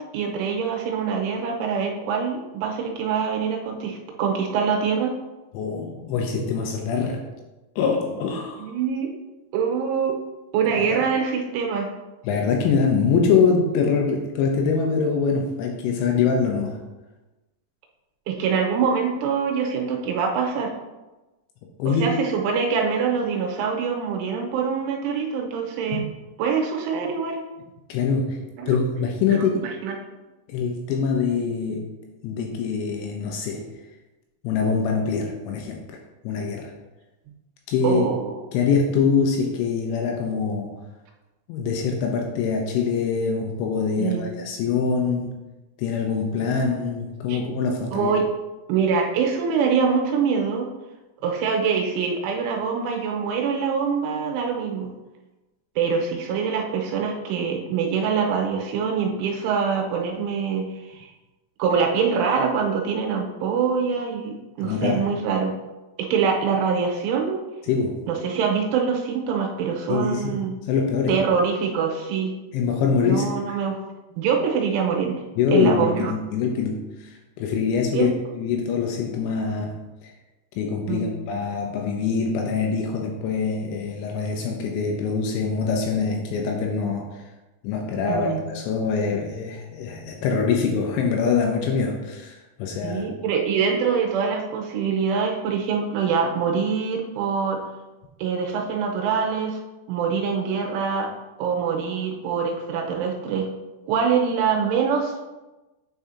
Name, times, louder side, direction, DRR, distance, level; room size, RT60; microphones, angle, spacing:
voice 1, 0.0-5.1 8.6-9.1 9.5-10.2 10.5-11.9 18.3-20.7 21.9-26.0 26.4-27.4 28.6-28.8 29.3-29.9 37.8-38.4 44.0-44.3 47.3-47.4 47.9-48.2 48.7-50.7 51.2-54.9 55.8-61.1 61.6-65.5 66.0-67.4 68.1-70.5 71.1-72.3 73.0-73.8 74.2-75.2 75.5-76.1 77.9-78.1 80.9-81.1 88.1-88.4 92.8-97.6 98.2-99.6 99.9-101.1 101.4-103.5 103.9-105.1, right 6 dB, 90° right, 0 dB, 3.2 m, -24 dB
voice 2, 5.5-7.2 7.8-8.7 10.8-10.9 12.2-16.8 21.8-22.2 25.9-26.0 27.9-28.4 28.7-29.7 30.5-31.9 32.2-33.6 34.4-36.0 36.2-36.7 37.7-38.1 38.5-40.7 41.5-45.3 45.8-48.1 64.6-65.1 67.7-68.0 69.9-70.4 70.6-71.2 72.5-73.3 75.4-79.8 80.0-80.1 80.6-87.3 87.6-93.1, left 5 dB, 80° left, 2 dB, 2.7 m, -24 dB
9.1 x 4.8 x 2.7 m, 1.1 s
omnidirectional pair, 5.7 m